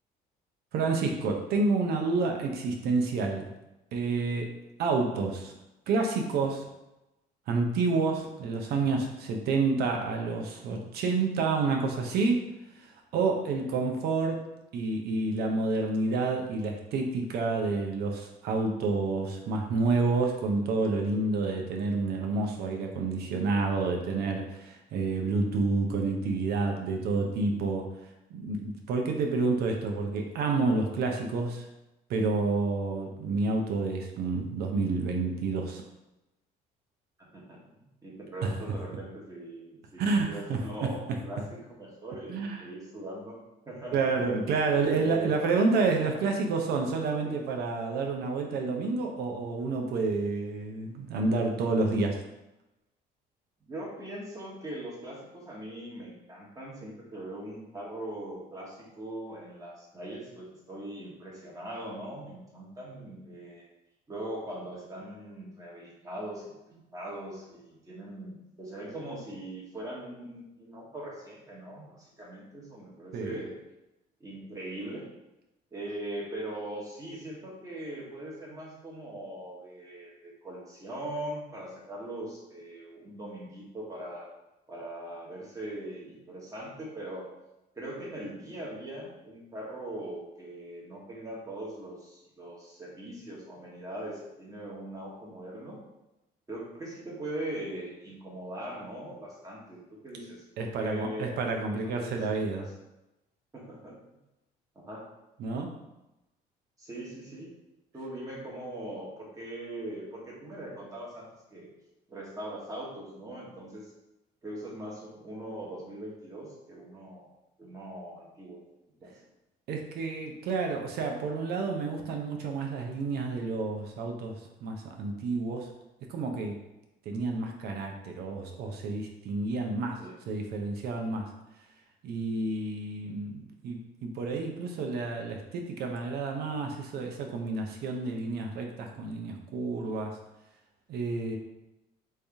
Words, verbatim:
Francisco, tengo una duda existencial. Eh, autos clásicos, antiguos, de los años setenta a los ochenta, una cosa así, o el confort y, y la modernidad y la estética de los autos más nuevos, con todo lo lindo de tener un hermoso aire acondicionado, de tener eh, Bluetooth, conectividad de todo tipo. ¿Por qué te pregunto esto? Porque amo los clásicos, pero mi auto es un dos mil veintidós. Y te pregunto de repente si, si tendrías uno clásico mejor y seguir sudando. Claro, claro. La, la pregunta es, ¿los clásicos son solamente para dar una vuelta el domingo o, o uno puede andar todos los días? Yo pienso que los clásicos a mí me encantan. Siempre que veo un carro clásico en las calles, pues estoy impresionado, ¿no? Me encantan. Eh, luego cuando están rehabilitados y pintados y tienen, pues se ven como si fueran un, un auto reciente, ¿no? Básicamente eso me parece Sí. increíble. Eh, pero sí, siento que puede ser más como de, de colección, para sacarlos eh, un dominguito para, para verse interesante, pero creo que en el día a día, un carro que no tenga todos los, los servicios o amenidades que tiene un auto moderno, creo que sí te puede incomodar, ¿no? Bastante. ¿Tú qué dices? Es ¿Tú para, co- es qué, para qué complicarse la piensas de vida, eso? Ajá. ¿no? Sí, sí, sí. Tú dime cómo, por qué, porque tú me contabas antes que restauras autos, ¿no? Entonces, ¿qué usas más un- uno dos mil veintidós que uno, que uno antiguo, un clásico? Es que, claro, o sea, por un lado me gustan mucho más las líneas de los autos más antiguos. Es como que tenían más carácter o, o se distinguían más, Sí, se diferenciaban más. Y, y- y por ahí incluso la, la estética me agrada más, eso, esa combinación de líneas rectas con líneas curvas. Eh,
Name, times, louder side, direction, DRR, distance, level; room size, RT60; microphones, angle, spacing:
voice 1, 0.7-3.5 3.9-4.5 4.8-5.5 5.9-6.7 7.5-14.4 14.7-31.7 32.1-35.8 38.4-38.5 40.0-41.2 42.3-42.6 43.9-52.2 73.1-73.4 100.6-102.7 105.4-105.7 119.7-125.7 126.1-126.6 127.0-131.3 132.0-140.2 140.9-141.4, right 3 dB, 70° right, 3 dB, 0.7 m, -29 dB
voice 2, 37.2-43.4 43.6-44.1 44.7-45.3 47.2-47.3 53.7-63.7 64.1-73.5 74.2-75.1 75.7-84.3 84.7-87.3 87.7-95.8 96.5-102.7 103.5-104.0 104.7-105.1 106.8-107.5 107.9-111.7 112.1-113.9 114.4-117.3 117.6-118.6 119.0-119.1 130.0-130.2, right 1 dB, 20° right, -4 dB, 1.3 m, -41 dB
3.4 x 2.7 x 3.4 m, 0.94 s
cardioid pair, 110°, 17 cm